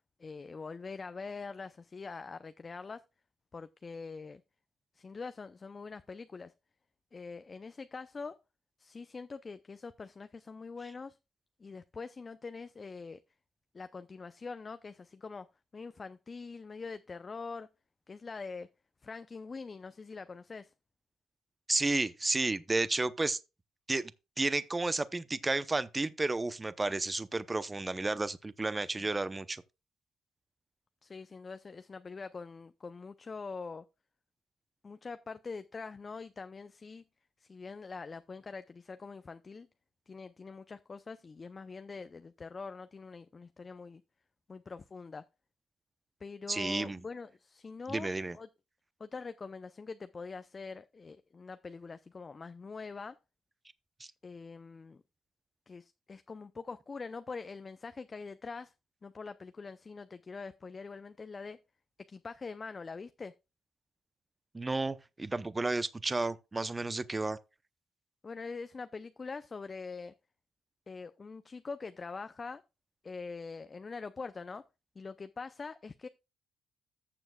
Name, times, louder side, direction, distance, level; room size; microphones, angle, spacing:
voice 1, 0.2-3.0 3.5-4.4 4.9-6.5 7.1-8.4 8.8-11.2 11.6-13.2 13.7-15.5 15.7-17.7 18.1-18.7 19.0-20.7 29.0-29.1 31.0-33.8 34.8-37.0 37.4-39.7 40.1-44.0 44.5-45.2 46.2-48.5 49.0-53.2 54.2-55.0 55.7-58.7 59.0-61.6 62.1-63.3 68.2-70.1 70.9-72.6 73.0-74.6 75.0-76.1, left 4 dB, 35° left, 0.5 m, -44 dB
voice 2, 21.7-23.4 23.9-24.1 24.4-29.6 46.5-47.0 47.9-48.4 54.0-54.1 64.5-67.4, right 2 dB, 20° right, 0.6 m, -32 dB
14.5 x 7.0 x 2.3 m
cardioid pair, 90°, 0 cm